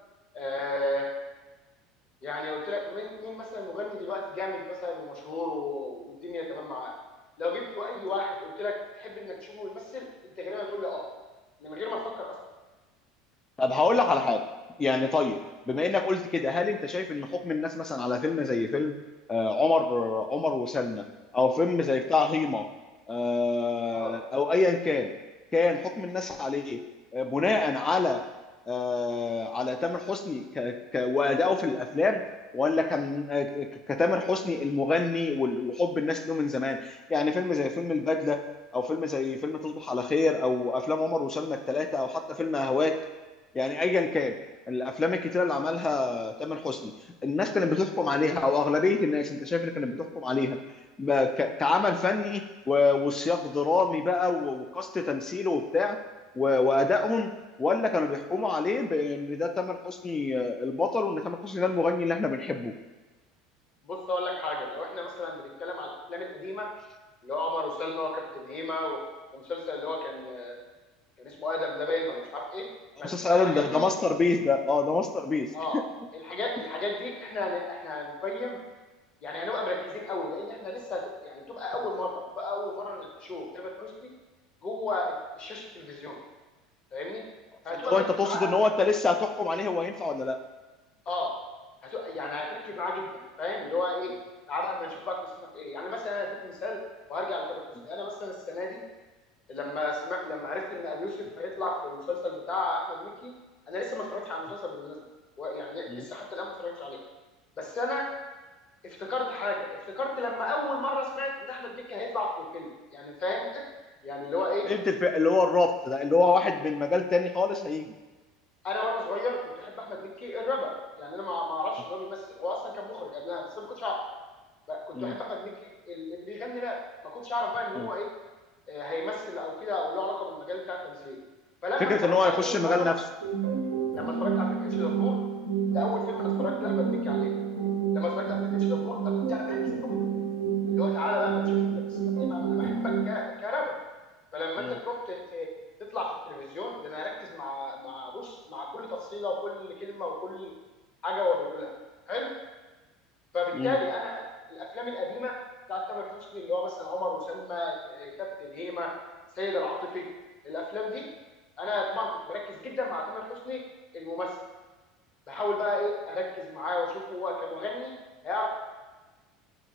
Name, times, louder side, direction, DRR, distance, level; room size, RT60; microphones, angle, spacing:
voice 1, 0.3-1.1 2.2-6.9 7.4-10.0 10.4-11.0 11.6-12.4 23.9-24.2 63.8-66.7 67.2-69.0 69.3-70.6 71.2-72.7 73.0-73.9 75.5-75.7 76.1-78.6 79.2-84.1 84.6-86.2 86.9-87.2 87.6-88.6 91.1-91.3 91.8-94.1 94.5-96.8 97.1-98.8 99.5-103.3 103.7-105.0 105.4-107.0 107.6-108.0 108.8-113.6 114.0-114.7 118.6-120.7 121.0-124.0 124.7-126.8 127.0-128.1 128.7-131.2 131.6-132.9 134.0-135.2 135.7-137.3 137.9-140.0 140.7-143.7 144.3-145.5 145.9-150.5 151.0-151.7 152.1-152.3 153.3-155.3 155.7-158.9 159.4-160.1 160.4-161.1 161.6-163.6 163.9-164.3 165.3-167.9 168.2-168.5, left 2 dB, 40° left, 0 dB, 0.8 m, -33 dB
voice 2, 13.6-14.4 14.8-15.4 15.7-19.0 19.3-21.0 21.3-22.7 23.1-25.1 25.5-26.8 27.1-28.2 28.7-32.2 32.5-38.4 38.7-43.0 43.5-44.4 44.7-46.9 47.2-50.6 51.0-56.0 56.3-57.3 57.6-62.8 73.0-75.8 87.7-90.4 105.9-106.1 114.7-118.0 124.9-125.1 127.8-127.9 131.8-133.0 144.6-144.8 153.5-153.8, left 3 dB, 20° left, 6 dB, 0.3 m, -26 dB
sound 1, 133.2-143.2, right 7 dB, 90° right, 0.5 m, -29 dB
3.8 x 2.1 x 2.9 m, 1.2 s
hypercardioid pair, 80°, 3 cm